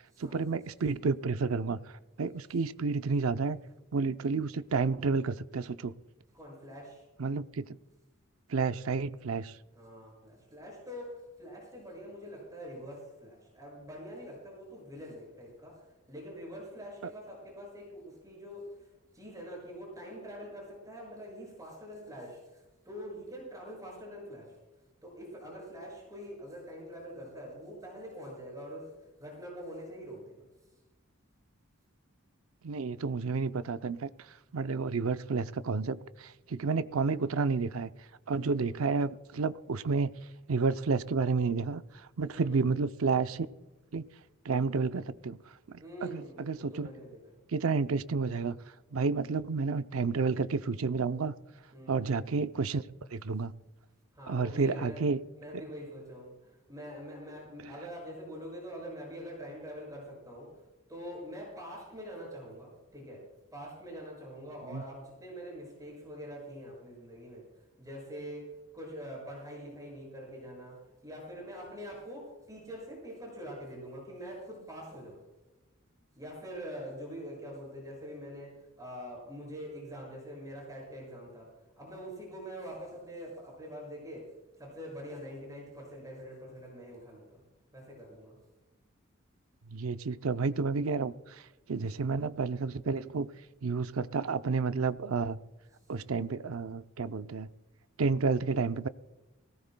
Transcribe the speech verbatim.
Super मैं speed पे prefer करूंगा भाई, उसकी स्पीड इतनी ज्यादा है, वो लिटरली उससे टाइम ट्रेवल कर सकता है, सोचो। कौन, फ्लैश? मतलब कितना। Flash, right, flash. हाँ फ्लैश, फ्लैश तो फ्लैश से बढ़िया मुझे लगता है रिवर्स फ्लैश। अब बढ़िया नहीं लगता, वो तो विलन है एक टाइप का। लेकिन रिवर्स फ्लैश के पास आपके पास एक उसकी जो चीज़ है ना कि वो टाइम ट्रैवल कर सकता है, मतलब he is faster than flash, तो he can travel faster than flash. तो इफ अगर फ्लैश कोई अगर टाइम ट्रैवल करता है तो वो पहले पहुंच जाएगा और उस घटना को होने से ही रोक देगा। नहीं, ये तो मुझे भी नहीं पता था इनफैक्ट। बट देखो रिवर्स फ्लैश का कॉन्सेप्ट, क्योंकि मैंने कॉमिक उतना नहीं देखा है, और जो देखा है मतलब उसमें रिवर्स फ्लैश के बारे में नहीं देखा। बट फिर भी मतलब फ्लैश से टाइम ट्रेवल कर सकते हो। अगर हम्म, अगर सोचो मैंने भी देखा है। कितना इंटरेस्टिंग हो जाएगा भाई, मतलब मैं ना टाइम ट्रेवल करके फ्यूचर में जाऊंगा हम्म, और जाके क्वेश्चन पेपर देख लूंगा, हाँ और फिर वही मैं आके। मैं भी वही सोचा हूँ। मैं मैं मैं अगर आप जैसे बोलोगे तो अगर मैं भी अगर टाइम ट्रैवल कर सकता हूँ तो मैं पास्ट में जाना चाहूँगा, ठीक है। पास्ट में जाना चाहूँगा और हम्म, आप जितने मैंने मिस्टेक्स वगैरह किए हैं अपनी ज़िंदगी में, जैसे कुछ अ, पढ़ाई लिखाई नहीं करके जाना, या फिर मैं अपने आप को टीचर से पेपर चुरा के दे दूंगा कि मैं खुद पास हो जाऊँ। या फिर अ, जो भी अ, क्या बोलते हैं, जैसे भी मैंने अ, मुझे एग्जाम, जैसे मेरा कैट का एग्जाम था, अब मैं उसी को मैं वापस अपने अपने पास देके सबसे बढ़िया ninety nine percentile hundred percentile मैं ही उठा लूंगा, वैसे कर लूंगा। ये चीज तो भाई तो मैं भी कह रहा हूँ कि जैसे मैं ना पहले सबसे पहले इसको यूज करता अपने मतलब अ, उस टाइम पे अ, क्या बोलते हैं, टेंथ ट्वेल्थ के टाइम पे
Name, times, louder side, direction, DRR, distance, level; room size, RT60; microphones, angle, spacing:
voice 1, 0.2-3.6 3.9-5.9 7.2-7.7 8.5-9.5 32.6-34.1 34.5-37.9 38.3-40.1 40.5-41.8 42.2-43.5 43.9-44.1 44.4-45.4 45.7-46.9 47.5-48.6 48.9-51.3 51.9-52.8 53.1-53.5 54.3-55.2 64.7-64.8 89.7-91.4 91.7-93.3 93.6-95.4 95.9-97.5 98.0-98.9, right 4 dB, 75° right, 11 dB, 0.6 m, -30 dB
voice 2, 6.3-7.0 9.7-24.5 25.0-30.4 38.3-38.8 42.3-42.7 45.8-47.4 51.7-52.0 54.1-55.0 55.4-60.5 60.9-63.2 63.5-67.4 67.8-68.5 68.7-75.2 76.1-81.5 81.8-84.3 84.6-87.4 87.7-88.3 91.9-92.0, equal, 15° right, -3 dB, 6.6 m, -44 dB
23.0 x 17.5 x 2.2 m, 1.1 s
head